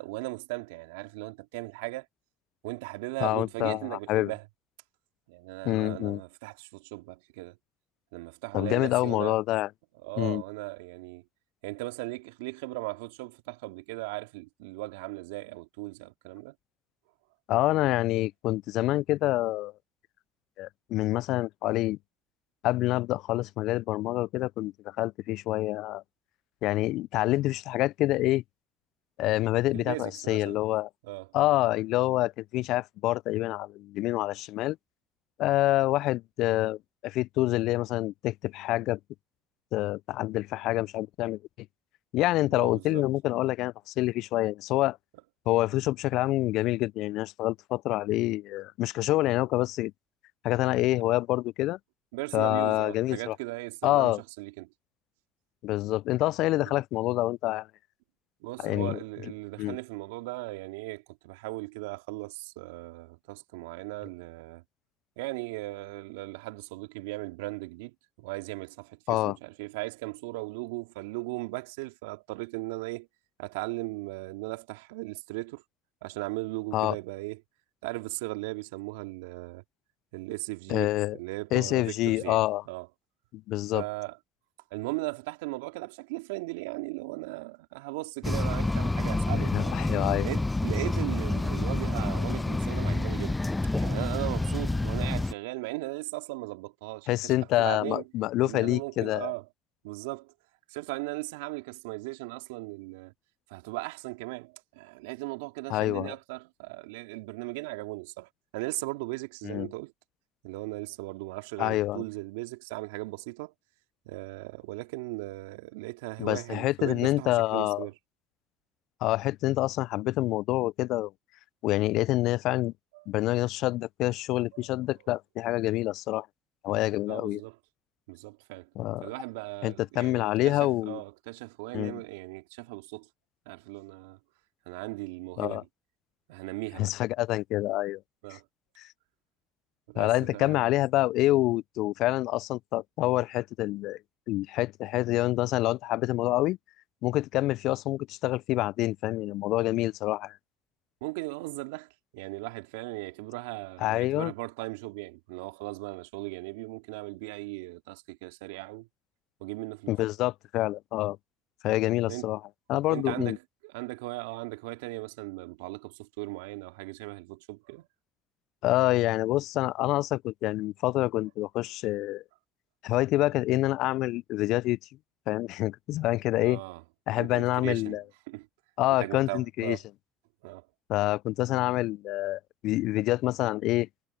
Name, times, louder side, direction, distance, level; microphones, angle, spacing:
voice 1, 0.0-2.0 2.6-4.4 5.3-7.6 8.1-9.4 10.0-11.2 11.6-16.5 29.7-30.6 31.0-31.3 42.5-43.0 52.1-54.7 58.4-64.6 65.2-73.1 73.4-75.6 76.0-77.4 77.8-79.6 80.1-82.9 83.7-84.2 84.7-89.7 90.2-93.4 93.7-98.0 98.4-99.4 99.8-100.3 100.7-103.1 103.5-109.9 110.4-113.5 114.1-117.9 122.9-123.0 124.5-124.7 127.1-127.5 128.1-128.7 129.0-133.1 133.5-134.2 134.7-135.6 136.3-136.9 138.2-138.4 139.9-140.6 151.0-158.9 159.4-159.9 162.1-162.3 162.9-163.4 163.7-167.9 176.4-176.8 177.2-178.0 178.3-178.5 179.0-179.8 180.4-180.7, right 23 dB, 75° right, 3.0 m, -38 dB
voice 2, 3.2-4.3 5.6-6.2 8.5-9.7 10.2-10.4 17.5-19.7 20.6-22.0 22.6-26.0 26.6-28.4 29.2-30.9 31.3-34.8 35.4-39.0 39.7-41.4 42.1-45.0 45.5-49.9 50.4-51.8 52.3-53.4 53.8-54.2 55.6-57.7 58.6-59.0 59.6-59.8 69.1-69.4 76.7-77.0 80.7-81.2 81.5-82.6 83.3-83.8 89.3-90.3 97.1-99.3 105.7-106.2 109.4-109.7 111.6-112.0 116.2-117.9 119.0-121.1 121.6-122.7 123.1-126.3 126.6-127.4 128.8-129.1 129.6-131.0 131.7-132.0 135.4-135.6 136.8-138.0 138.8-138.9 140.0-144.0 144.3-146.6 147.0-150.4 153.8-154.3 159.9-161.2 161.6-162.4 162.7-163.4 168.6-172.2 172.8-174.8 175.3-176.6 177.1-178.0 178.8-179.8 180.9-183.9, left 17 dB, 65° left, 0.4 m, -27 dB
sound 1, 88.2-95.3, left 2 dB, 15° left, 0.6 m, -28 dB
hypercardioid pair, 65°, 0 cm